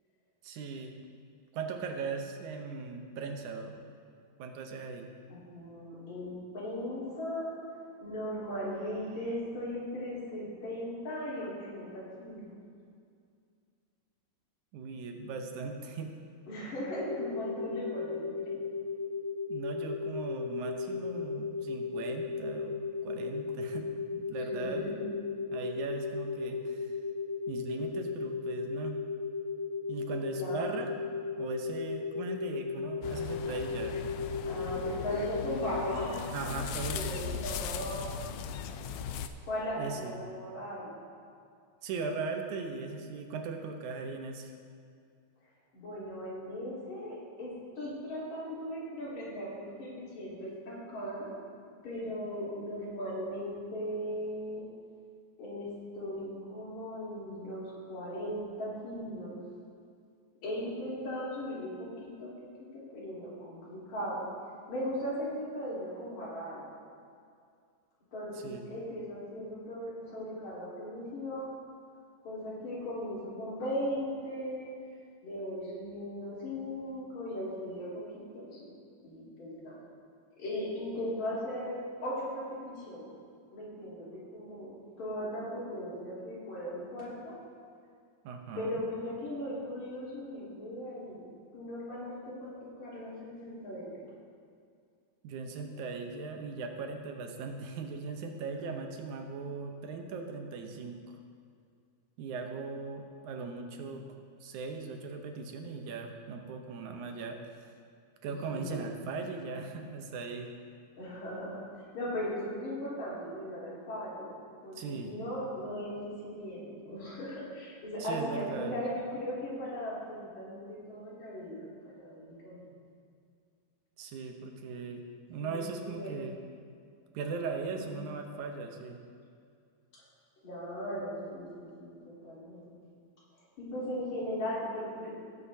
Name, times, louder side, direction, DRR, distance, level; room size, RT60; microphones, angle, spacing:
voice 1, 0.4-1.0 1.5-3.8 4.4-5.1 14.7-16.1 19.5-23.9 24.1-24.9 25.5-27.0 27.5-29.0 29.9-30.9 31.4-34.1 36.3-37.4 39.8-40.2 41.8-44.5 68.4-68.7 88.2-88.9 95.2-101.0 102.2-104.0 104.4-107.6 108.2-110.5 114.8-115.2 118.0-118.8 124.0-125.0 125.3-126.3 127.1-129.0, right 4 dB, 85° right, 4 dB, 2.3 m, -39 dB
voice 2, 5.3-7.6 8.0-12.6 16.5-18.6 24.5-25.2 30.4-30.8 34.5-38.3 39.4-41.1 45.7-51.3 51.8-54.7 55.4-59.4 60.4-62.3 62.7-64.2 64.7-66.6 68.1-71.5 72.2-74.7 75.2-78.7 79.0-79.8 80.4-83.1 83.5-84.7 85.0-87.3 88.6-91.2 91.5-94.0 98.5-98.6 108.3-108.9 111.0-114.4 114.6-122.7 125.4-126.2 127.7-127.8 130.4-132.7 133.6-135.1, equal, 70° left, -9 dB, 4.6 m, -38 dB
sound 1, 16.9-36.0, left 4 dB, 35° right, 0.7 m, -36 dB
sound 2, 33.0-39.3, left 7 dB, 90° left, 1.3 m, -38 dB
18.5 x 8.2 x 2.7 m, 2.3 s
omnidirectional pair, 3.3 m